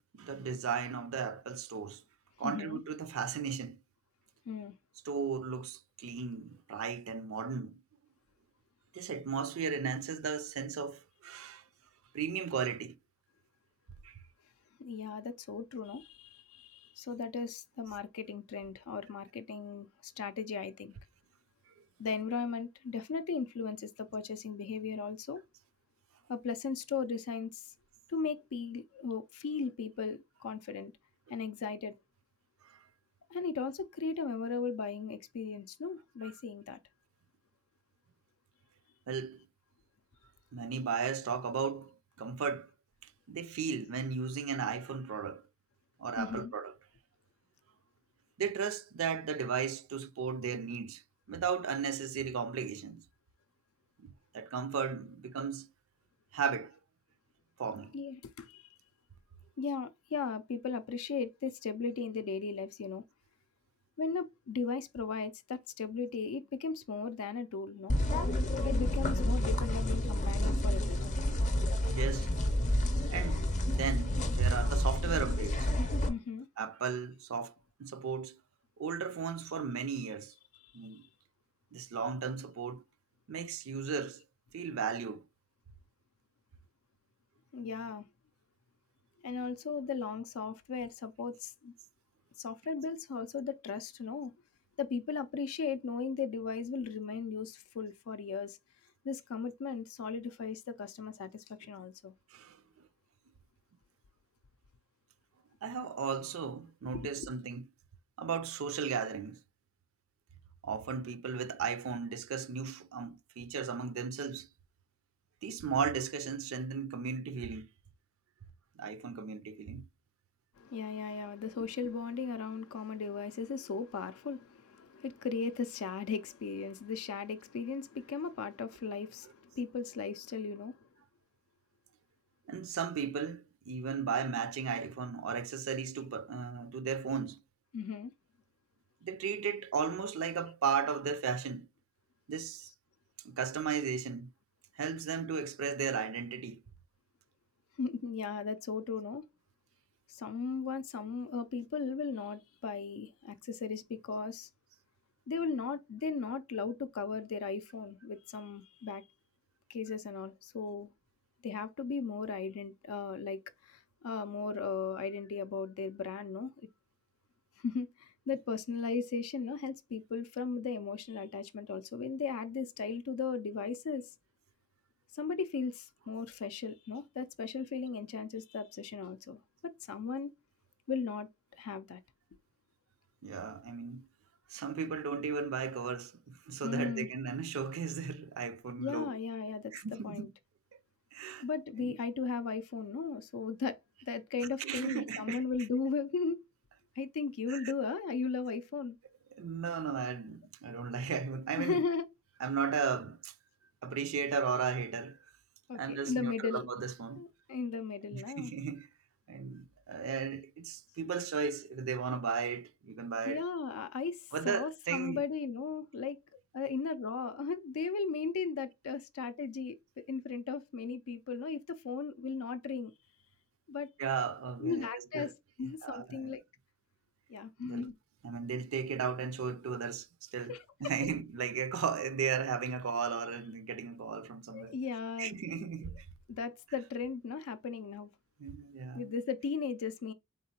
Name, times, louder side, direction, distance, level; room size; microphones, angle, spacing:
voice 1, 0.0-2.0 2.4-3.8 5.1-7.8 8.9-11.6 12.1-13.0 14.0-14.2 39.1-39.4 40.5-41.9 42.2-42.7 43.3-45.4 46.0-46.7 48.4-51.0 51.3-53.0 54.0-55.7 56.3-56.8 57.6-58.0 71.9-72.3 73.1-75.7 76.6-77.5 77.8-78.4 78.8-80.3 80.7-81.0 81.7-82.8 83.3-84.2 84.5-85.2 102.3-102.6 105.6-107.7 108.2-109.4 110.6-114.5 115.4-117.7 118.8-119.8 132.5-137.4 139.0-141.7 142.3-142.7 143.2-144.3 144.8-146.6 183.2-184.1 184.5-189.1 189.7-190.3 191.1-191.4 191.8-192.0 194.6-195.4 197.5-197.7 199.3-201.8 202.4-203.3 203.8-205.2 205.7-207.2 208.1-208.9 209.3-213.4 214.3-215.2 224.0-224.9 225.1-225.3 225.8-226.3 227.6-227.9 228.2-230.5 230.8-234.8 235.2-236.0 238.4-239.1, right 6 dB, 70° right, 0.4 m, -35 dB
voice 2, 2.4-2.8 4.5-4.7 14.8-20.9 22.0-25.4 26.3-27.6 28.1-30.9 31.3-32.0 33.3-36.8 46.2-46.5 57.9-58.7 59.6-63.0 64.0-67.9 68.6-71.1 76.0-76.5 87.5-88.0 89.2-91.7 92.4-94.3 94.8-98.6 99.0-102.1 106.9-107.3 120.6-130.8 137.7-138.1 147.8-149.2 150.1-154.5 155.3-159.0 159.7-160.9 161.4-163.4 163.7-166.5 167.6-174.1 175.1-180.3 180.9-181.3 181.6-182.0 186.6-187.1 188.8-189.7 190.0-190.3 191.4-193.8 194.1-196.4 197.0-199.0 201.6-202.1 205.7-206.7 207.2-208.5 213.3-214.2 214.4-216.2 216.5-222.9 223.7-223.9 224.6-225.3 225.6-226.4 227.3-227.9 230.5-231.1 234.5-235.7 236.3-238.1 238.9-240.1, left 5 dB, 85° left, 0.4 m, -37 dB
sound 1, 67.9-76.1, left 1 dB, 35° left, 0.6 m, -30 dB
4.0 x 3.6 x 2.8 m
head